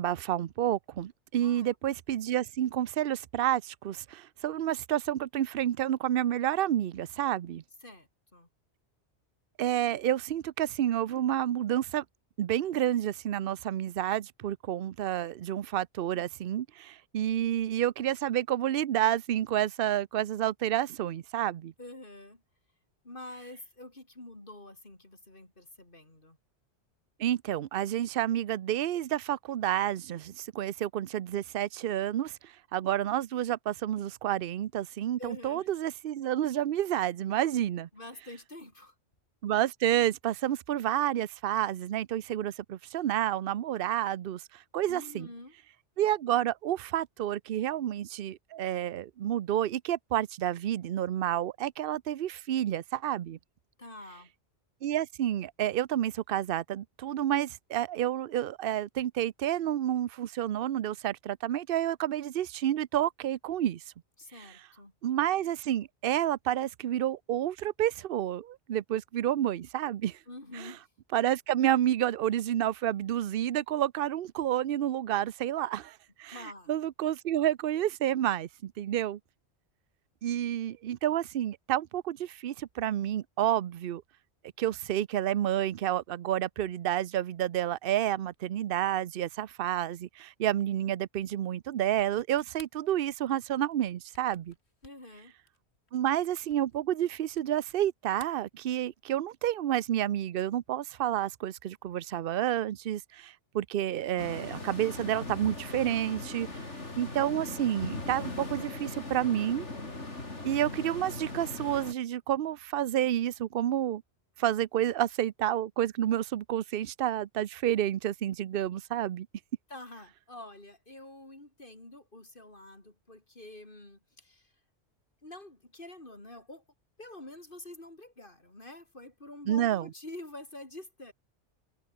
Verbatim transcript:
Abafar um pouco e depois pedir, assim, conselhos práticos sobre uma situação que eu tô enfrentando com a minha melhor amiga, sabe? Certo. Eh, eu sinto que, assim, houve uma mudança bem grande, assim, na nossa amizade por conta de um fator, assim, e e eu queria saber como lidar, assim, com essa com essas alterações, sabe? Aham. Mas o que que mudou, assim, que você vem percebendo? Então, a gente é amiga desde a faculdade, a gente se conheceu quando tinha dezessete anos, agora nós duas já passamos dos quarenta, assim, então Aham. todos esses anos de amizade, imagina. Bastante tempo. Bastante, passamos por várias fases, né, então insegurança profissional, namorados, coisa assim. Uhum. E agora o fator que realmente, eh, mudou e que é parte da vida e normal, é que ela teve filha, sabe? Tá. E assim, eh, eu também sou casada, tudo, mas, eh, eu eu, eh, tentei ter, não não funcionou, não deu certo o tratamento, e aí eu acabei desistindo e tô ok com isso. Certo. Mas assim, ela parece que virou outra pessoa, depois que virou mãe, sabe? Uhum. Parece que a minha amiga original foi abduzida e colocaram um clone no lugar, sei lá. Tá. Eu não consigo reconhecer mais, entendeu? E, então assim, tá um pouco difícil pra mim, óbvio, é que eu sei que ela é mãe, que a agora a prioridade da vida dela é a maternidade, essa fase, e a menininha depende muito dela, eu sei tudo isso racionalmente, sabe? Aham. Mas assim, é um pouco difícil de aceitar que que eu não tenho mais minha amiga, eu não posso falar as coisas que a gente conversava antes, porque, eh, a cabeça dela tá muito diferente. Então assim, tá um pouco difícil pra mim, e eu queria umas dicas suas de de como fazer isso, como fazer coisa aceitar o coisa que no meu subconsciente tá tá diferente, assim, digamos, sabe? Tá. Olha, eu entendo o seu lado, porque não querendo ou não, ou pelo menos vocês não brigaram, né, foi por um bom Não. motivo essa distância.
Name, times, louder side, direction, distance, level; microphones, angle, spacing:
voice 1, 0.0-7.6 9.6-12.0 12.4-21.7 27.2-37.9 39.4-45.3 46.0-53.4 54.8-63.8 64.4-64.5 65.0-70.2 70.5-70.7 71.1-79.2 80.2-84.0 84.6-94.5 95.9-106.5 107.0-109.7 110.4-114.0 114.4-119.3 129.5-129.9, right 12 dB, 60° right, 0.8 m, -30 dB
voice 2, 7.8-8.5 21.8-22.4 23.0-26.4 35.2-35.7 37.9-38.9 44.9-45.5 53.8-54.3 64.2-64.9 70.3-70.8 76.3-76.7 94.8-95.3 119.7-124.5 125.2-126.6 127.0-131.1, left 1 dB, 50° left, 5.0 m, -47 dB
sound 1, 91.9-97.9 98.1-99.1, left 2 dB, 65° left, 5.4 m, -57 dB
sound 2, 104.2-111.9, left 2 dB, 90° left, 4.6 m, -39 dB
omnidirectional pair, 1.2 m